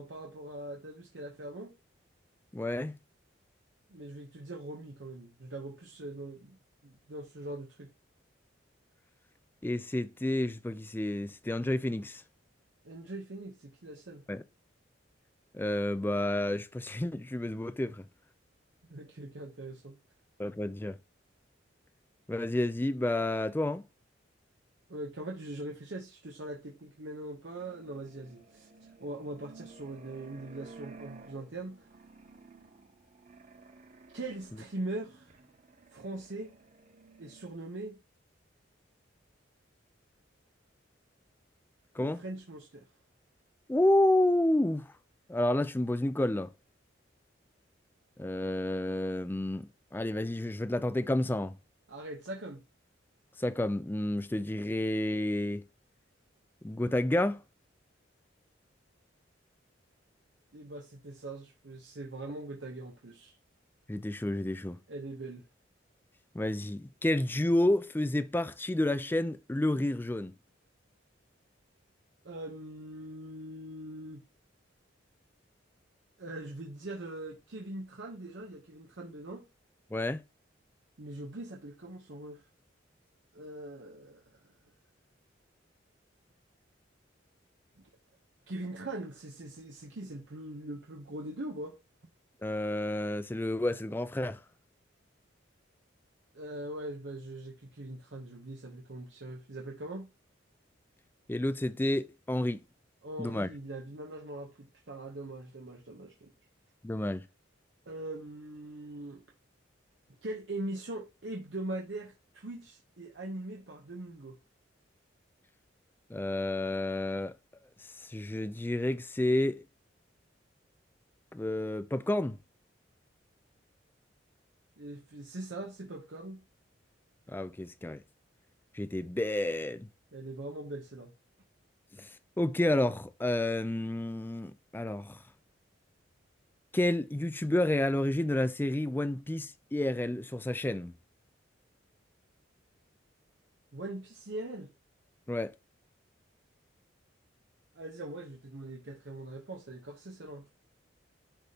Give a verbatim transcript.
par rapport à. T'as vu ce qu'elle a fait avant? Ouais. Mais je vais te dire Romy quand même. Je la vois plus euh, dans, dans ce genre de truc. Et c'était, je sais pas qui c'est, c'était Enjoy Phoenix. Enjoy Phoenix, c'est qui la seule? Ouais. Euh, bah, je sais pas si je suis bête beauté, frère. Ok, ok, intéressant. Ça va pas te dire. Vas-y, vas-y, bah, toi, hein. Ouais, qu'en fait, je, je réfléchis à si je te sors la technique maintenant ou pas. Non, vas-y, vas-y. On va, on va partir sur une, une déviation un peu plus interne. Quel streamer français est surnommé Comment? French Monster? Ouh! Alors là, tu me poses une colle, là. Euh... Allez, vas-y, je je vais te la tenter comme ça, hein. Arrête ça comme. Ça comme, hmm, je te dirais... Gotaga? Et bah, c'était ça. je peux- C'est vraiment Gotaga en plus. J'étais chaud, j'étais chaud. Elle est belle. Vas-y. Quel duo faisait partie de la chaîne Le Rire Jaune? Euh, euh, je vais te dire euh, Kevin Tran déjà. Il y a Kevin Tran dedans. Ouais. Mais j'ai oublié, il s'appelle comment son ref? Euh, Kevin Tran, c'est c'est- c'est- c'est qui? C'est le plus, le plus gros des deux ou quoi? Euh, c'est le, ouais, c'est le grand frère. Euh, ouais, bah, je- j'ai que Kevin Tran, j'ai oublié, il s'appelle comment le petit ref? Il s'appelle comment? Et l'autre, c'était Henri. Henri, Dommage. il a dit maintenant je m'en rappelle. Putain, ah, dommage, dommage, dommage, dommage. Dommage. Euh, Quelle émission hebdomadaire Twitch est animée par Domingo? Euh, je dirais que c'est euh, Popcorn. Et puis, c'est ça, c'est Popcorn. Ah, ok, c'est carré. J'étais belle. Elle est vraiment belle celle-là. Ok, alors, euh, alors, quel youtubeur est à l'origine de la série One Piece I R L sur sa chaîne? One Piece I R L? Ouais. Vas-y, en vrai, je vais te demander le quatrième de réponse. Elle est corsée celle-là.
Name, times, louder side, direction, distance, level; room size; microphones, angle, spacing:
voice 1, 0.0-1.7 3.9-6.6 6.8-7.9 12.8-14.2 18.9-20.0 24.9-28.7 29.0-31.9 34.1-35.4 35.9-36.6 37.2-38.0 42.0-42.9 51.9-52.6 60.5-63.4 64.9-65.4 72.2-74.2 76.2-79.5 81.0-82.4 83.3-84.5 88.5-91.8 96.3-100.1 103.0-106.3 107.9-109.2 110.2-114.4 124.8-126.4 130.1-131.1 143.7-144.7 147.7-150.5, right 1 dB, 65° right, 0.8 m, -41 dB
voice 2, 2.5-2.9 9.6-12.2 14.3-14.4 15.5-18.0 20.4-21.0 22.3-23.8 42.0-42.2 43.7-44.9 45.3-46.5 48.2-51.6 53.4-55.6 56.6-57.4 63.9-64.8 66.3-70.3 79.9-80.2 92.4-94.4 101.3-102.6 103.2-103.5 106.8-107.2 116.1-117.3 118.0-119.6 121.3-122.4 127.3-128.0 128.7-129.9 132.0-132.1 132.4-135.2 136.7-140.9 145.3-145.5, left 1 dB, 10° left, 0.3 m, -30 dB
sound 1, 27.6-37.5, right 3 dB, 40° right, 0.7 m, -54 dB
10.0 x 3.5 x 2.8 m
head